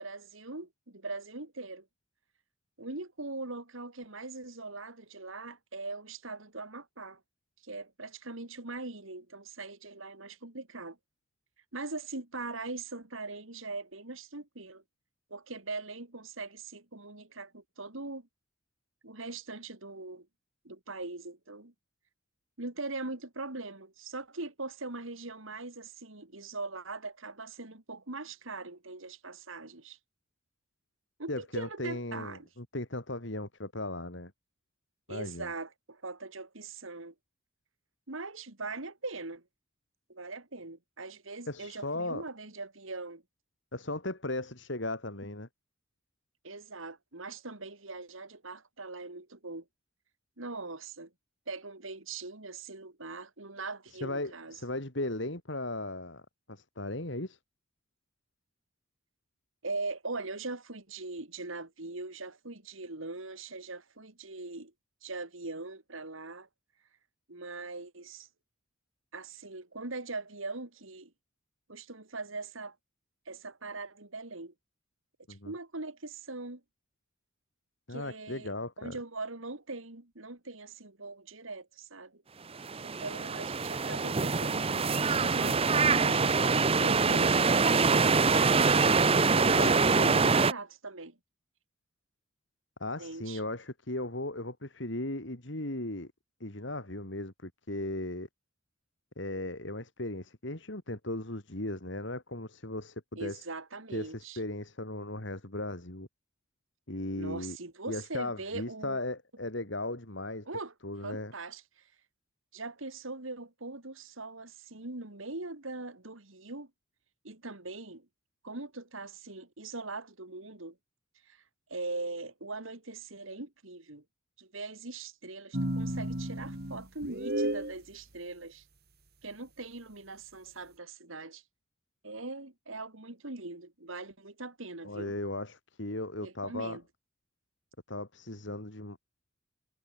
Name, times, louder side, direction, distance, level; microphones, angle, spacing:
voice 1, 0.0-1.9 2.8-7.2 7.6-11.0 11.7-14.8 15.3-18.3 19.0-20.3 20.6-21.7 22.6-30.0 31.2-32.5 35.1-37.1 38.1-39.4 40.1-43.2 46.4-49.6 50.4-51.1 51.5-54.6 59.6-64.7 65.0-66.5 67.3-68.3 69.1-71.1 71.7-72.8 73.3-74.5 75.4-76.6 77.9-78.5 78.8-82.2 82.8-86.4 86.8-87.5 88.3-91.2 93.0-93.4 103.2-104.4 107.2-109.0 110.5-110.7 111.0-111.8 112.5-116.7 117.2-118.1 118.4-120.8 121.3-121.4 121.7-124.0 124.4-128.6 129.2-131.4 132.0-135.2 136.2-136.8, right 3 dB, 75° right, 2.8 m, -41 dB
voice 2, 31.3-34.3 35.1-35.5 41.5-42.2 43.7-45.5 54.0-57.4 75.3-75.5 77.9-79.0 89.5-90.4 92.8-96.1 96.4-98.3 99.2-103.4 103.9-106.1 106.9-107.6 107.9-110.5 110.8-111.3 134.8-136.8 137.9-139.0, left 2 dB, 60° left, 3.2 m, -37 dB
sound 1, 82.6-90.5, right 4 dB, 30° right, 0.7 m, -25 dB
sound 2, 125.5-127.8, right 1 dB, 50° right, 3.5 m, -32 dB
head